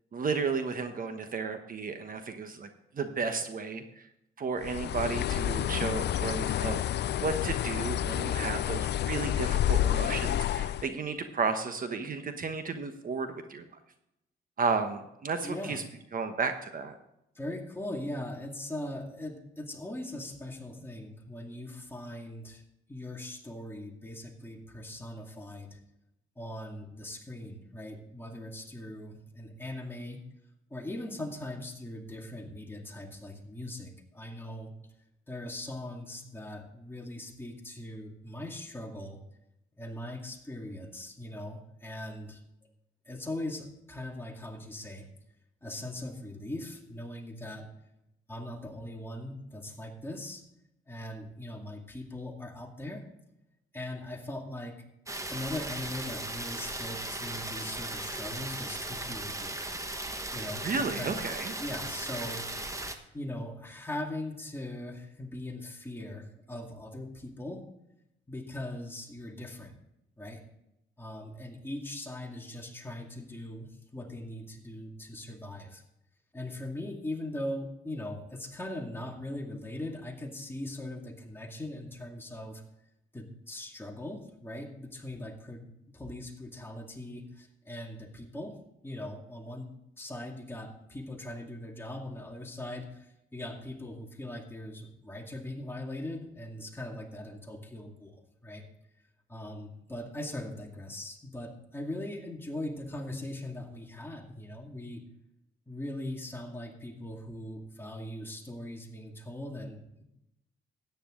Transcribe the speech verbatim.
literally with him going to therapy, and I think it was like the best way for anybody to show them of what to do when you have those really difficult emotions that you need to process so that you can continue to move forward with your life. Um, that's what Yeah. keeps me going back to that. Very cool. Yeah, it's uh it, it's always a special thing when you find your story basically personified on the screen, right? Whether it's through an anime or even sometimes through different media types like music. I know there are songs that really speak to my struggle and my experience, you know, and it's always kind of like, how would you say, a sense of relief knowing that I'm not the only one that's like this, and you know my people are out there. And I felt like another anime that really spoke to these sort of struggles was Tokyo Ghoul. You know, Really? because Okay. yeah, so you know, having to be in fear of other people because you're different, right? Um, and each side is just trying to do what they need to do to survive. And for me, even though, you know, it's kind of not really related, I could see sort of the connection in terms of the struggle, right, between like pro- police brutality and the people. You know, on one side, you got people trying to do their job, on the other side, you got people who feel like there's rights are being violated, and it's kind of like that in Tokyo Ghoul, right? Um, but I sort of digress. But I really enjoyed the conversation that we had. You know, we really sound like people who value stories being told and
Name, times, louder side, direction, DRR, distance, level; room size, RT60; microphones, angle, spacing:
voice 1, 0.1-2.7 2.9-4.1 4.4-6.8 7.2-13.6 14.6-15.8 16.1-17.0 60.6-61.5, right 4 dB, 45° right, 8 dB, 1.1 m, -33 dB
Bird, 4.6-10.9, left 12 dB, 60° left, 0.4 m, -29 dB
voice 2, 15.4-15.8 17.3-22.6 22.9-25.8 26.4-30.2 30.7-34.7 35.3-39.2 39.8-42.4 43.1-45.1 45.6-47.7 48.3-50.4 50.9-53.0 53.7-54.9 55.3-59.7 60.3-61.2 61.6-62.5 63.1-67.7 68.3-69.7 70.2-70.4 71.0-75.8 76.3-82.6 83.1-85.7 85.9-88.6 88.8-98.6 99.3-105.0 105.7-110.0, left 1 dB, 10° left, 1 dB, 2.2 m, -40 dB
sound 1, 55.1-62.9, right 2 dB, 15° right, 1.3 m, -37 dB
13.0 x 9.4 x 3.8 m, 0.84 s
cardioid pair, 90°, 20 cm